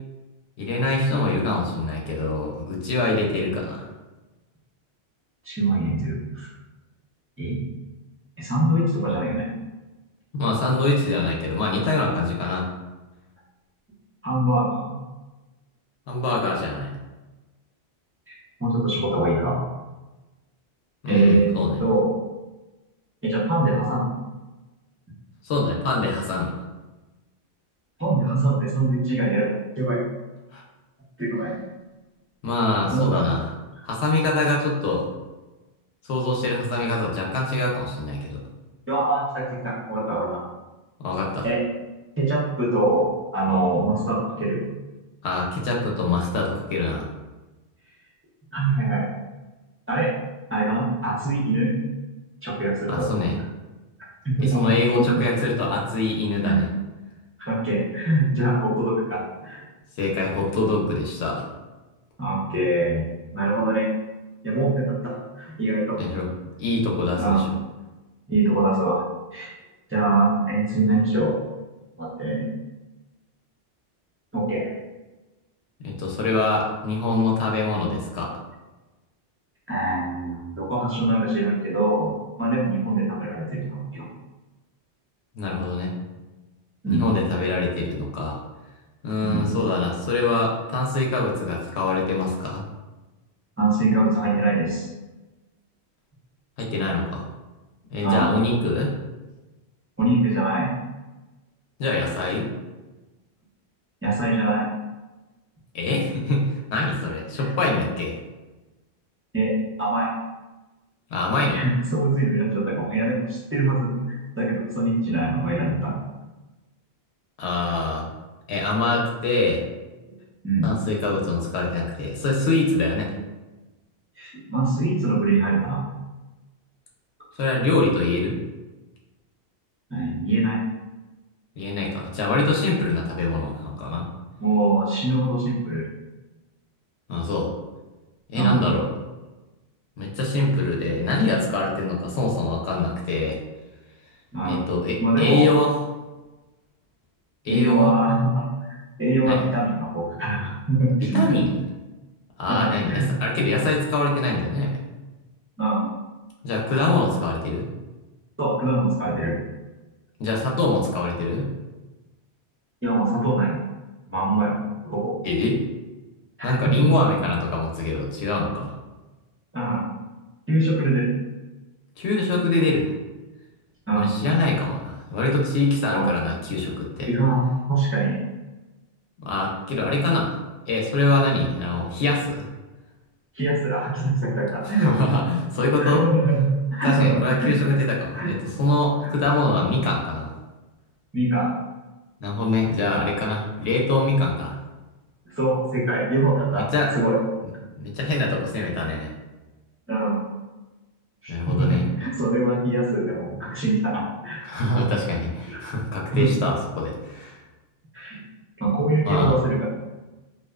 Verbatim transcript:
入れない人もいるかもしれないけど、うちは入れてるかな。うちは入れてる。えサンドイッチとかじゃないよね。まあサンドイッチではないけど、まあ似たような感じかな。ハンバーガー。ハンバーガーじゃない。もうちょっと絞った方がいいか。えー、っと、え、じゃあパンで挟む。そうだね、パンで挟む。パンで挟んでサンドイッチ以外やる。やばい。っていうかね。まあ、そうだな。挟み方がちょっと、想像してる挟み方と若干違うかもしれないけど。いやー、来た来た。わかったわかった。わかった。え、ケチャップと、あの、マスタードかける。あー、ケチャップとマスタードかけるな。はいはいはい。あれあれかな熱い犬直訳すると。あ、そうね。その英語を直訳すると熱い犬だね。オッケー。じゃあ、ホットドッグか。正解、ホットドッグでした。オッケー。なるほどね。いや、もうってなった。意外と。いいとこ出すでしょ。いいとこ出すわ。じゃあ、え、次何しよう。待ってね。オッケー。えっと、それは日本の食べ物ですか？どこ発祥なのか知らんけど、まあでも日本で食べられてると思うよ。なるほどね。日本で食べられているのか。うーん、そうだな。それは炭水化物が使われてますか？炭水化物入ってないです。入ってないのか。え、じゃあお肉？お肉じゃない。じゃあ野菜？野菜じゃない。え何それ？しょっぱいんだっけ？え、甘い。あ、甘いの？そうついてなっちゃったかも。いや、でも知ってるはず。だけど、クソニッチな名前だった。あー、え、甘くて、うん、炭水化物も使われてなくて、それスイーツだよね。まあ、スイーツの部類に入るかな。それは料理と言える？うん、言えない。言えないか。じゃあ、割とシンプルな食べ物なのかな。もう、死ぬほどシンプル。あ、そう。え、なんだろう。めっちゃシンプルで、何が使われてるのかそもそもわかんなくて、えっと、え、まあ、栄養栄養は、栄養はビタミンが豊富かな。ビタミンああ、ね、あれけど野菜使われてないんだよね。うん。じゃあ、果物使われてる？そう、果物使われてる。じゃあ、砂糖も使われてる？いや、もう砂糖ない。まんまよ。えなんかリンゴ飴かなとかもつけど違うのか。ああ、給食で出る。給食で出る？あ、知らないかもな。割と地域差あるからな、給食って。いや、確かに。あ、けどあれかな。え、それは何？あの、冷やす？冷やすが、冷やすがそういうこと？確かに、これは給食で出たかも。えっと、その果物はみかんかな。みかん。なるほどね。じゃあ、あれかな。冷凍みかんか。そう、正解。よかった。めっちゃ、すごい。めっちゃ変なとこ攻めたね。うん。なるほどね。それは冷やすでも確信したな。確かに。確定した、そこで。まあ、こういう系を出せるから。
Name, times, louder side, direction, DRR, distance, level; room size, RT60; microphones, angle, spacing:
voice 1, 0.6-3.9 10.3-12.7 16.1-17.0 21.0-21.8 25.4-26.5 30.5-30.6 32.4-33.4 33.8-35.1 36.0-38.4 41.0-41.5 45.2-47.1 52.9-53.4 54.4-56.7 60.0-61.5 66.0-66.3 66.6-67.5 75.8-78.3 85.4-85.9 86.9-88.4 89.0-92.6 96.6-97.2 97.8-98.9 101.8-102.5 105.7-108.2 111.1-111.6 117.4-118.1 118.5-119.6 120.6-123.1 127.4-128.4 131.6-134.1 137.1-137.5 138.3-138.9 140.0-143.4 144.4-145.8 147.4-147.9 149.2-149.4 151.1-151.5 152.4-154.8 156.4-157.7 160.2-161.5 165.2-165.6 166.4-168.7 172.0-172.9 173.9-177.1 179.2-180.3 180.7-182.5 184.6-186.0 186.8-190.3 192.2-194.5 196.5-196.9 197.8-199.1 201.3-201.9 204.4-207.4 209.0-209.3, left 2 dB, 80° left, -1 dB, 0.8 m, -24 dB
voice 2, 5.5-6.5 7.4-7.6 8.4-9.5 14.2-15.0 18.6-19.6 21.1-21.5 21.8-22.1 23.2-24.1 28.0-29.5 29.8-30.0 31.2-31.5 32.9-33.2 38.9-40.4 41.4-41.6 42.2-44.6 48.5-49.0 49.9-50.1 50.5-51.7 52.4-53.1 54.2-54.6 55.1-55.2 56.4-56.6 57.4-59.6 62.2-63.1 63.3-63.9 64.4-66.0 67.2-67.4 68.3-69.0 69.3-69.5 69.9-71.3 72.0-72.5 74.3-74.7 79.7-84.1 86.8-87.0 89.2-89.5 93.6-94.9 98.0-98.3 100.0-100.7 104.0-104.7 109.3-109.5 109.8-110.1 111.5-113.9 114.4-115.9 120.4-120.7 124.2-125.8 129.9-130.6 134.4-135.8 138.3-138.6 144.3-144.6 145.0-145.4 147.5-151.4 152.5-153.1 155.6-155.9 158.4-159.4 162.8-163.6 164.1-164.5 164.8-165.1 166.6-167.0 169.5-169.9 170.5-171.1 173.9-174.1 175.9-176.1 177.1-177.4 177.7-178.2 183.3-184.9 185.8-187.5 188.1-188.3 189.0-189.1 191.1-191.5 195.4-196.7 196.9-197.2 199.9-200.2 201.2-201.7 202.0-204.4 205.5-205.7 206.1-206.3 207.9-208.2 208.6-209.6, right 2 dB, 20° right, -7 dB, 0.4 m, -23 dB
2.6 x 2.1 x 2.2 m, 1.1 s
omnidirectional pair, 1.1 m